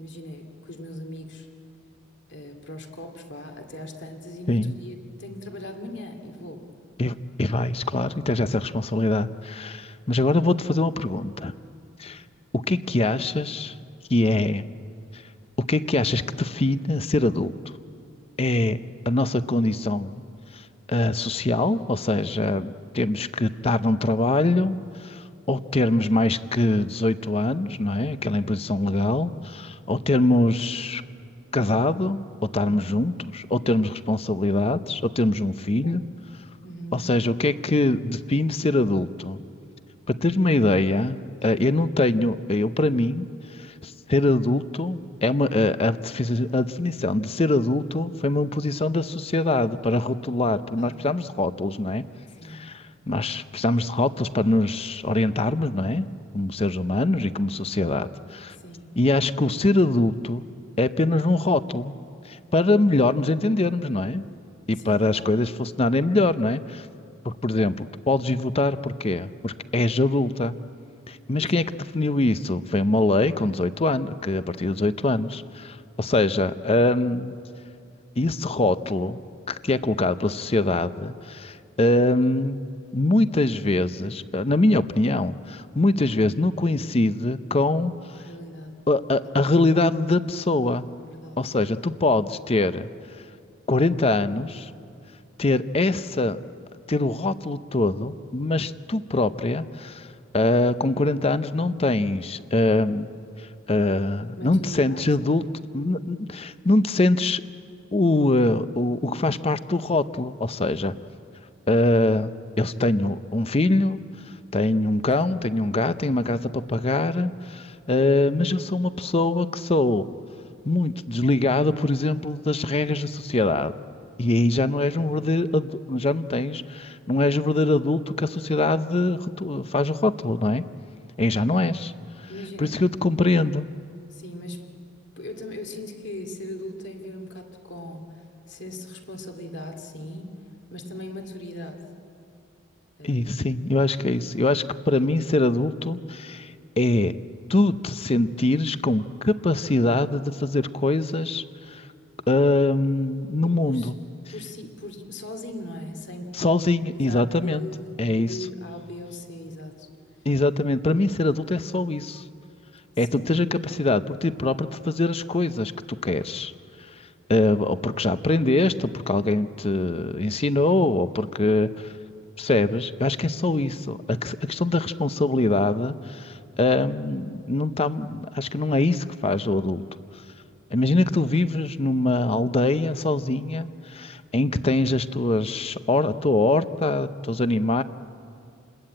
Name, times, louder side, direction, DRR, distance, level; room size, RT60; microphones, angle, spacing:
voice 1, 0.0-1.5 2.3-6.7 28.7-28.9 32.7-32.8 36.6-37.1 41.4-41.6 50.8-51.0 52.4-52.7 58.5-59.0 64.7-65.3 71.4-71.7 88.1-88.7 89.2-89.3 91.0-91.4 104.4-105.0 115.2-115.3 132.3-132.8 134.1-134.6 135.2-140.4 140.7-141.8 143.0-143.3 153.4-153.9 154.3-156.3 156.9-158.0 158.3-159.9 163.0-163.2 173.5-173.7 179.4-179.7, left 1 dB, 60° left, 5 dB, 2.3 m, -39 dB
voice 2, 7.0-11.5 12.0-12.2 12.5-13.8 14.1-14.7 15.1-15.2 15.7-17.5 18.4-18.8 19.1-20.2 20.5-20.6 20.9-31.0 31.5-36.0 36.9-39.4 40.1-52.0 52.4-56.1 56.3-58.6 59.0-60.4 60.8-62.0 62.2-64.2 64.7-66.9 67.2-70.5 71.1-71.7 71.9-77.4 78.2-79.2 79.5-82.6 82.9-87.9 88.9-90.9 91.4-92.9 93.7-94.7 95.4-96.4 96.9-100.1 100.3-103.1 103.4-105.5 105.7-107.4 107.9-110.9 111.7-114.0 114.5-120.1 120.6-123.7 124.2-130.6 131.2-131.9 132.2-132.3 132.6-133.7 143.0-147.1 147.5-151.9 152.3-153.9 156.3-157.7 158.0-158.4 160.3-162.2 163.0-166.5 167.3-171.9 172.4-179.8 180.7-187.8, left 2 dB, 30° left, 14 dB, 0.6 m, -23 dB
28.5 x 21.0 x 8.9 m, 2.5 s
head